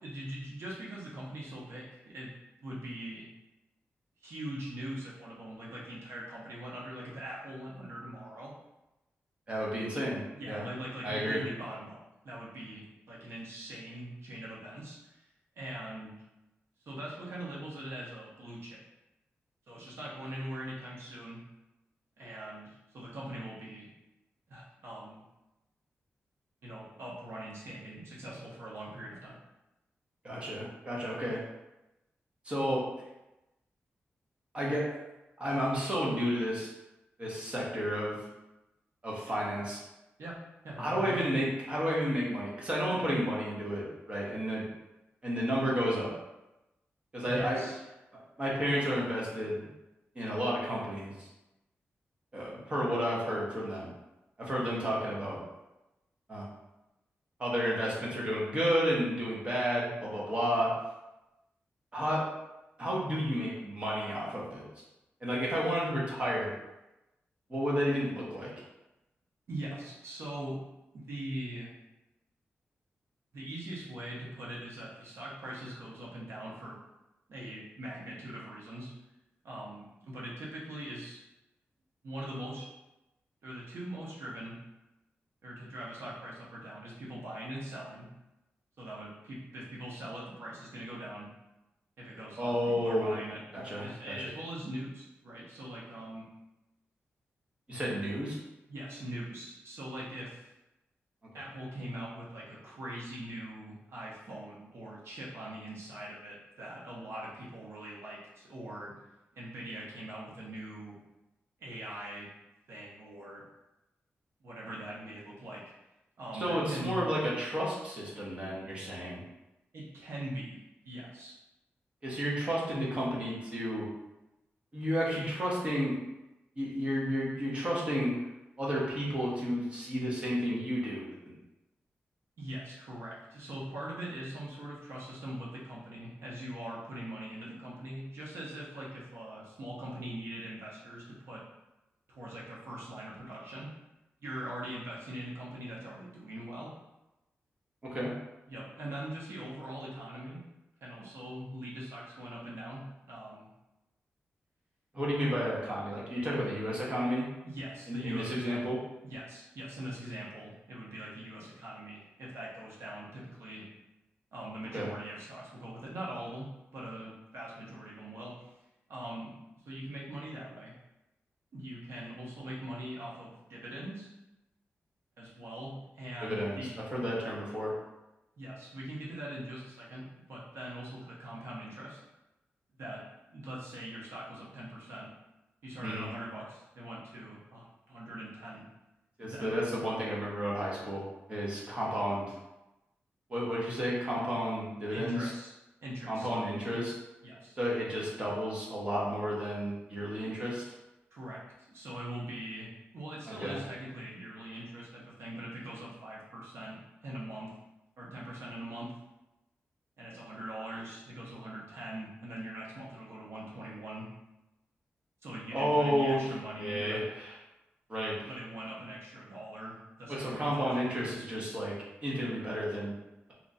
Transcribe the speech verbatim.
j- j- just because the company's so big, it would be huge news if one of them, like like the entire company went under. Like if Apple went under tomorrow, That would be insane. yeah, Yeah, like like like I agree. literally bottom up. That would be like an insane chain of events, and so that's what kind of labels it as a blue chip. So it's just not going anywhere anytime soon, and so the company will be, um, you know, up running, standing, successful for a long period of time. Gotcha. Gotcha. Okay. So I get I'm I'm so new to this this sector of of finance. Yeah, yeah, no How do I problem. even make how do I even make money? Because I know I'm putting money into it, right? And the and the number goes up. Because I, I Yes. my parents are invested in a lot of companies, uh, per what I've heard from them. I've heard them talking about uh, how their investments are doing good and doing bad, blah blah blah. How how do you make money off of this? And like, if I wanted to retire, what would that even look like? Yes. So the the easiest way to put it is that the stock prices goes up and down for a magnitude of reasons. Um, but it typically is one of the most, they're the two most driven, or to drive a stock price up or down, is people buying and selling. So that would, peop if people sell it, the price is going to go down. If it goes up, people are Oh, buying it, gotcha, as, gotcha. as well as news, right? So like, um, You said news? yes, news. So like if Okay. Apple came out with like a crazy new iPhone or chip on the inside of it that a lot of people really liked, or Nvidia came out with a new A I thing or whatever that may look like. Um, So that it's can more of like a trust system then, you're saying. it can be, yes. Is you're trusting the company to you're actually trusting y- you're you're you're trusting other people to see the same thing you do. Yes, correct. So part of it is some sort of trust system with the company as you are putting money into the company, just as if like if a small company needed investors to put towards like their first line of production, you're already investing in a company that's already doing well. Okay. Yep. And then just the overall economy can also lead to stocks going up and down. Um, What do you mean by that economy? Like, you talk about the U S economy yes, in the in U S this economy. example? Yes, yes. In this example, it would be like the U S economy. If that goes down, typically um, the Okay. majority of stocks will go with it. Not all of them, but a vast majority of them will. Um, so you can make money that way. You can also make money off of dividends as well. And Dividends. the I've heard that term before. yes, we can get to that in just a second, but then also the compound interest that, let's say your stock was up ten percent. You started at a hmm hundred bucks, it went to one hundred ten. It's the, Then that's the one thing I remember out of high school is compound. What would you say? Compound dividends, interest, interest. compound interest. Yes. So it just doubles a lot more than yearly interest. Correct. So it will be, well, it still Okay. is technically a yearly interest type of thing, but if it goes up five percent in a month or ten percent in a month and it's one hundred dollars, it goes to one hundred ten, and then your next month it'll go to one twenty-one. So you didn't put any extra money into it, Okay. Right. but it went up an extra dollar the Wait, so start of the compound month. interest is just like infinitely better than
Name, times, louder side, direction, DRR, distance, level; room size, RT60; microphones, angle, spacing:
voice 1, 0.0-2.3 2.6-3.3 4.2-8.5 10.3-12.0 12.2-15.2 15.6-16.1 16.9-18.8 19.7-21.4 22.2-23.9 24.5-25.2 26.6-29.4 40.2-40.4 40.6-41.2 47.2-47.8 69.5-70.6 70.9-71.7 73.3-76.8 77.3-78.9 79.4-81.2 82.0-82.7 83.4-84.6 85.4-88.1 88.8-91.3 92.0-93.4 93.8-96.3 98.7-100.5 101.3-108.9 109.3-111.0 111.6-112.3 112.7-113.4 114.4-115.6 116.2-117.0 119.7-120.6 120.8-121.4 132.4-141.4 142.1-143.7 144.2-146.7 148.5-150.4 150.8-153.5 157.4-158.7 159.0-163.6 164.3-166.5 166.7-168.5 168.9-169.4 169.7-170.7 171.5-174.1 175.2-176.8 178.4-182.0 182.8-185.1 185.6-188.6 189.3-189.5 194.9-195.5 195.8-196.3 197.2-197.6 201.1-207.5 208.0-208.9 210.0-214.1 215.2-217.1 218.3-221.1, right 1 dB, 75° right, -4 dB, 1.0 m, -42 dB
voice 2, 9.5-10.2 10.5-10.6 11.0-11.4 30.2-31.4 32.4-32.8 34.5-35.0 35.4-36.7 37.2-38.2 39.0-39.8 40.8-44.7 45.2-46.1 47.1-47.6 48.4-49.7 50.1-51.3 52.3-53.9 54.4-55.4 56.3-56.5 57.4-60.7 61.9-62.2 62.8-64.6 65.2-66.5 67.5-68.5 92.4-93.2 93.5-94.2 97.7-98.4 116.3-119.2 122.0-123.9 124.7-125.9 126.6-128.1 128.6-131.1 147.8-148.1 154.9-157.3 157.9-158.8 164.7-164.9 176.2-176.6 176.9-177.7 185.8-186.1 189.2-191.0 191.3-192.3 193.3-195.3 196.1-196.9 197.6-200.6 203.4-203.6 215.5-216.2 216.6-217.3 217.9-218.3 220.1-221.7 222.0-223.0, equal, 30° right, -5 dB, 1.0 m, -32 dB
3.0 x 2.5 x 4.0 m, 0.98 s
wide cardioid pair, 155°, 4 cm